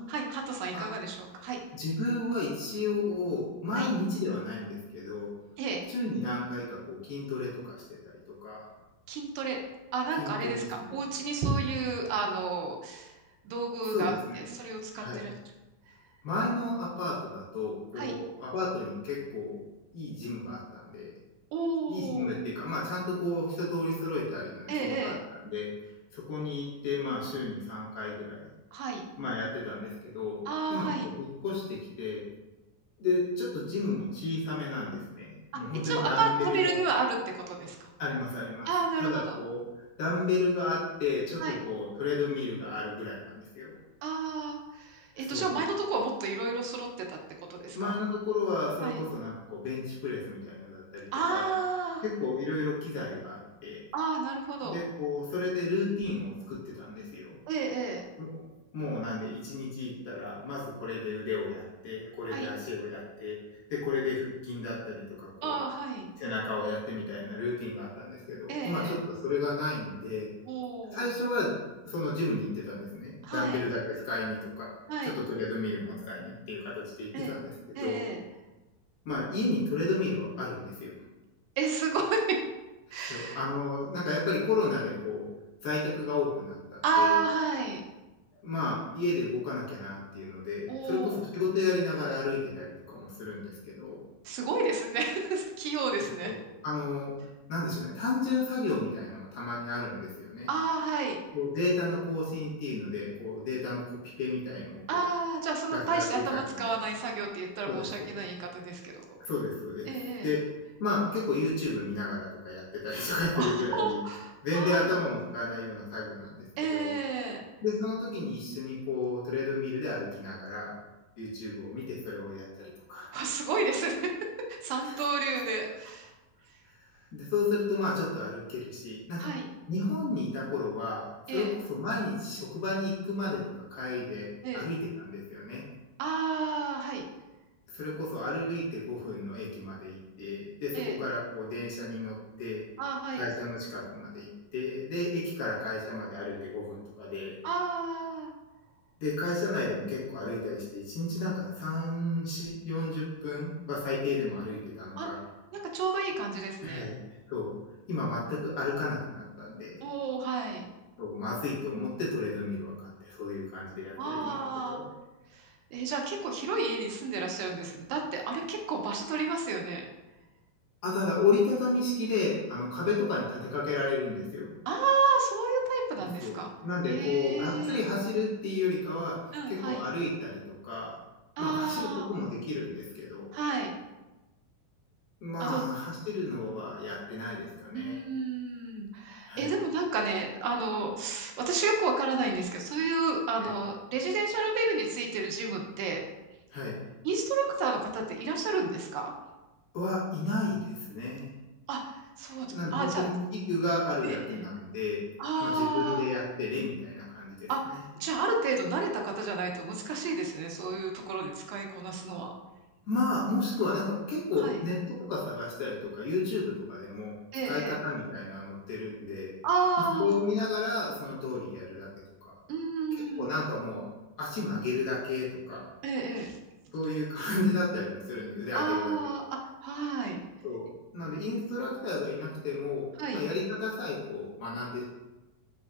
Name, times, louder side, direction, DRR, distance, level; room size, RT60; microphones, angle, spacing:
voice 1, 0.1-1.6 3.7-3.9 5.6-5.8 9.1-9.6 9.9-13.1 13.5-15.3 18.0-18.2 21.5-22.3 24.7-25.2 28.7-29.0 30.5-31.1 35.5-37.9 38.7-39.4 41.4-41.6 44.0-47.2 47.5-47.9 48.8-49.0 51.1-52.0 53.9-54.8 57.5-58.0 62.3-62.5 65.4-66.1 68.5-69.0 70.5-71.1 73.2-73.6 74.9-75.2 77.1-77.3 77.8-78.2 81.6-82.4 82.9-83.4 86.8-87.8 90.7-91.2 94.3-96.3 100.5-101.2 104.9-108.9 109.9-110.3 113.4-114.9 116.6-117.4 123.1-124.1 124.5-126.1 129.2-129.5 131.3-131.5 134.4-134.7 136.0-137.0 140.7-141.0 142.8-143.2 147.4-148.3 155.0-155.1 155.5-156.9 159.8-160.6 164.0-164.8 165.3-169.9 174.7-176.5 176.9-177.8 179.3-179.8 181.4-182.1 183.3-183.7 185.4-185.6 187.7-196.0 197.0-199.1 201.7-203.1 204.0-204.4 205.2-206.1 207.5-212.3 214.4-214.6 217.3-217.8 219.4-220.2 222.5-223.4 225.8-226.4 228.6-230.2 233.0-233.2, right 4 dB, 85° right, 1 dB, 2.3 m, -31 dB
voice 2, 1.7-5.3 5.9-8.0 8.4-8.7 10.2-10.9 13.9-14.5 14.9-15.2 16.2-19.6 19.9-21.1 21.9-25.7 26.1-28.5 29.2-32.2 33.0-36.8 38.0-38.7 39.0-43.7 45.1-45.5 47.7-51.5 52.0-53.8 54.6-57.3 58.2-58.5 58.7-65.6 66.2-70.3 70.9-71.5 71.8-74.7 75.0-78.0 79.1-80.9 82.9-85.3 85.6-87.2 88.4-94.0 96.0-96.4 96.6-97.1 97.5-100.5 101.3-105.0 105.7-106.6 107.7-108.2 109.3-109.9 110.2-110.4 110.8-114.0 114.4-116.9 117.6-120.7 121.2-123.1 124.8-125.0 127.1-129.3 129.7-133.4 133.7-135.6 137.7-142.6 143.2-147.3 149.0-155.2 156.6-156.9 157.3-157.5 157.9-159.8 161.0-164.8 170.8-174.5 176.2-179.2 179.5-180.9 181.4-183.3 185.2-188.0 189.3-189.5 193.4-193.5 196.5-196.8 199.7-201.3 202.5-205.0 205.4-207.8 212.8-217.1 217.5-219.3 220.0-221.9 222.2-222.3 223.2-223.9 224.2-225.6 226.7-228.9 230.4-232.9 233.1-234.8, left 3 dB, 80° left, -7 dB, 3.1 m, -32 dB
6.8 x 2.6 x 2.3 m, 1.1 s
omnidirectional pair, 4.2 m